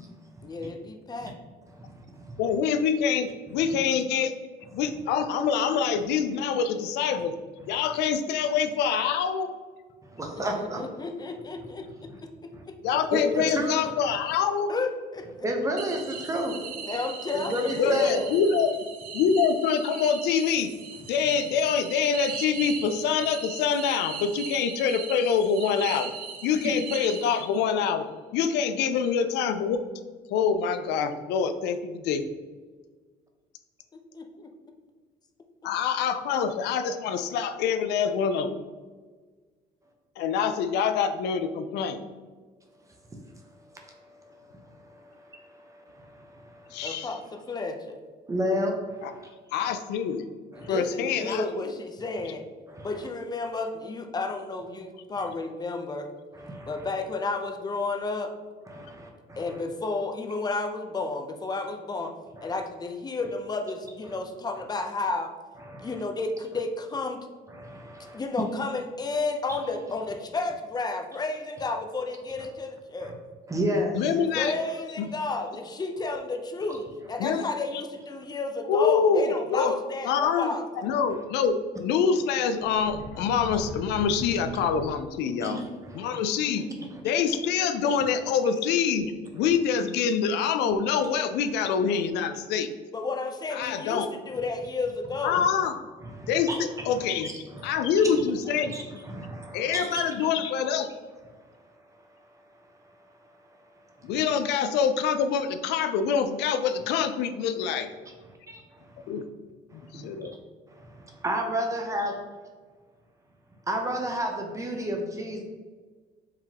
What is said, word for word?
Yeah, it be packed. But here we can't, we can't get, we, I'm, I'm, I'm like Jesus now with the disciples. Y'all can't stay away for an hour? Y'all can't praise God for an hour? It really is the truth. They'll tell really sad. You know, you know, trying to come on T V. They, they, only, they ain't at T V for sun up to sundown, but you can't turn the plate over one hour. You can't praise God for one hour. You can't give him your time for one. Oh my God, Lord, thank you today. I, I promise you, I just want to slap every last one of them. And I said, y'all got the nerve to complain. Apostle Fletcher. Ma'am. I see it firsthand. This is good what she's saying. But you remember, you I don't know if you probably remember, but back when I was growing up, and before, even when I was born, before I was born, and I could hear the mothers, you know, talking about how, you know, they they come, you know, coming in on the on the church ground, praising God before they get into the church. Yes. Remember that? Praising God. And she telling the truth. And that's how they used to do years ago. Ooh, they don't lost that. Uh, no, no. Newsflash, um, Mama, Mama She, I call her Mama She, y'all. Mama She, they still doing it overseas. We just getting, the, I don't know what we got over here in the United States. But what I'm saying, I we don't. used to do that years ago. Uh-huh. They okay, I hear what you're saying. Everybody doing it but us. We don't got so comfortable with the carpet, we don't forgot what the concrete look like. Ooh, shut up. I'd rather have I'd rather have the beauty of Jesus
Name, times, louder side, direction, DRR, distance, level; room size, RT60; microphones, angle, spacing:
voice 1, 0.4-1.3 10.6-11.8 14.7-15.3 16.8-18.3 34.1-34.5 46.8-48.0 50.6-52.4 52.8-56.1 56.7-58.3 59.4-62.1 62.4-65.3 65.8-67.2 68.1-73.2 74.3-80.6 86.6-87.1 92.9-95.4, left 3 dB, 25° left, 4 dB, 0.5 m, -32 dB
voice 2, 1.8-2.4 10.0-10.8 12.5-12.6 13.1-13.7 15.4-16.5 17.3-18.2 26.6-26.8 43.6-47.1 48.3-49.3 50.5-50.7 52.7-52.9 56.3-56.9 58.7-59.6 62.4-62.6 65.6-66.0 67.5-68.2 73.0-73.1 73.5-74.1 84.3-84.4 85.4-86.2 96.1-96.6 97.2-98.1 98.7-100.3 104.0-104.1 109.7-110.2 110.7-112.1 113.7-115.4, equal, 20° right, 2 dB, 0.7 m, -32 dB
voice 3, 2.4-4.3 4.7-7.4 7.7-9.5 12.8-14.7 17.8-18.7 19.1-20.7 21.0-26.1 26.4-28.1 28.3-29.8 30.3-32.2 35.6-38.6 40.2-42.0 46.7-47.1 49.0-49.1 49.5-50.3 50.7-51.5 73.9-74.5 75.0-75.1 77.2-77.4 78.7-79.8 80.0-80.5 80.8-85.6 85.9-86.6 87.0-92.7 93.5-94.1 95.2-95.8 96.3-97.3 97.6-98.7 99.5-100.9 104.0-107.9 109.1-109.2 109.7-110.3, left 6 dB, 85° left, 9 dB, 0.4 m, -25 dB
sound 1, 15.8-27.7, right 6 dB, 60° right, 0.6 m, -39 dB
sound 2, 82.6-85.4, left 2 dB, 65° left, 1.0 m, -40 dB
4.8 x 3.6 x 2.8 m, 1.4 s
cardioid pair, 110°, 17 cm